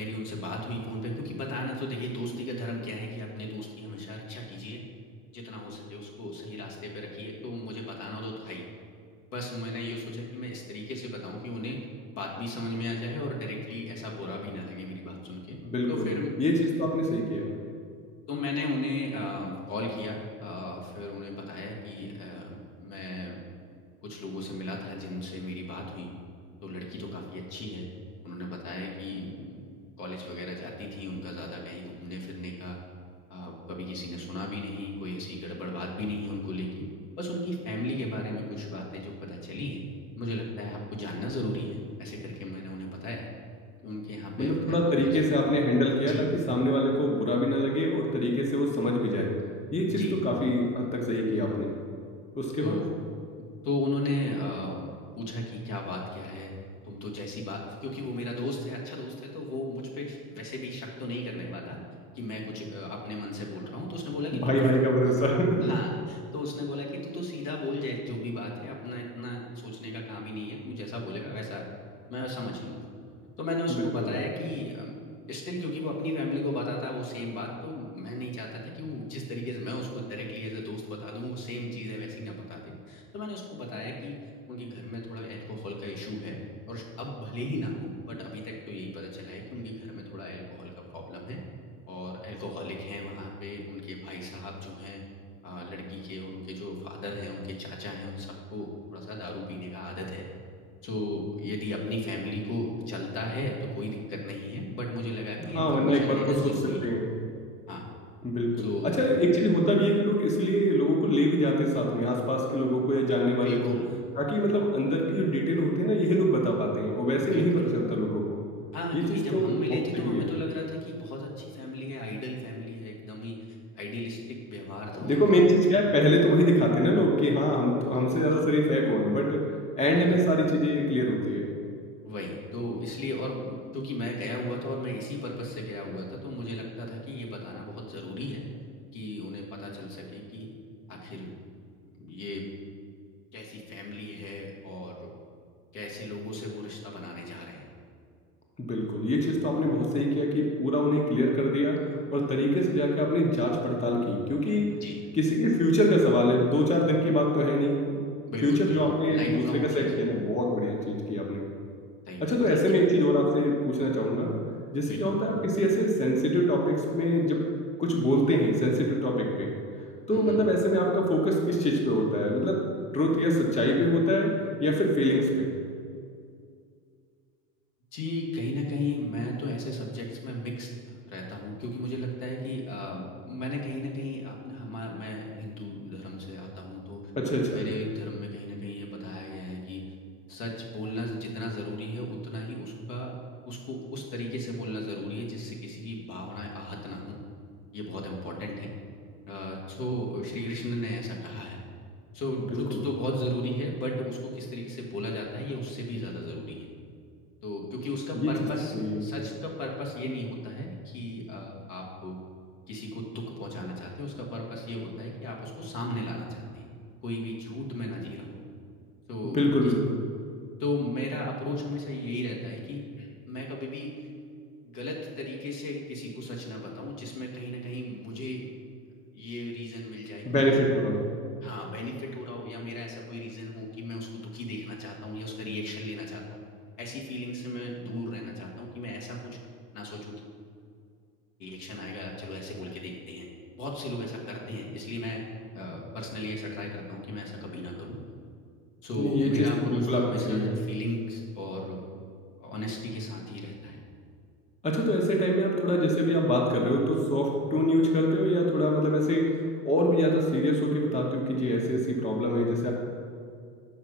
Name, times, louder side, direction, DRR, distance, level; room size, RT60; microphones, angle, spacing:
voice 1, 0.0-4.8 5.3-8.7 9.3-11.9 12.1-15.6 15.9-16.4 18.3-23.4 24.0-26.1 26.6-27.9 28.2-29.6 30.0-32.8 33.3-36.9 37.2-39.8 40.2-43.3 43.8-45.2 46.1-46.3 49.9-50.2 52.6-52.9 53.4-54.8 55.2-56.5 56.8-61.8 62.1-64.7 65.6-71.6 72.1-72.9 73.4-75.0 75.3-82.6 82.9-86.4 86.7-91.4 91.9-95.0 95.4-100.3 100.8-106.9 107.7-107.9 108.6-109.1 113.4-113.8 117.2-117.7 118.7-123.5 123.8-125.4 128.3-128.4 129.9-130.3 132.0-138.4 138.9-140.5 140.9-141.3 142.0-142.5 143.3-145.1 145.7-147.7 154.7-155.0 158.3-160.1 162.1-162.8 164.9-165.2 170.1-170.4 177.9-187.1 187.5-189.9 190.3-193.1 193.5-197.2 197.7-198.7 199.3-201.6 202.1-206.7 207.4-212.2 212.7-216.6 217.0-218.4 219.1-219.7 220.6-224.1 224.6-228.5 229.1-230.6 231.4-236.4 236.8-239.4 239.7-240.2 241.4-243.3 243.6-245.2 245.5-248.0 248.8-251.8 252.4-253.8, left 1 dB, 80° left, -2 dB, 1.6 m, -35 dB
voice 2, 15.6-16.1 16.4-17.5 44.4-49.3 49.7-51.7 52.3-52.8 64.4-65.7 73.8-74.1 105.5-106.5 106.8-107.0 108.2-113.8 114.2-118.4 118.9-120.3 124.9-129.4 129.8-131.5 148.6-154.7 155.1-158.0 158.4-161.4 162.2-164.3 164.7-167.4 167.8-169.5 170.1-172.6 172.9-174.3 174.6-175.5 187.2-187.6 202.5-202.8 208.1-208.3 208.7-209.0 219.3-220.0 230.2-231.0 249.0-250.6 254.6-259.3 259.6-262.7, equal, 15° left, 0 dB, 1.1 m, -25 dB
5.9 x 4.8 x 6.2 m, 2.2 s
hypercardioid pair, 100°, 46 cm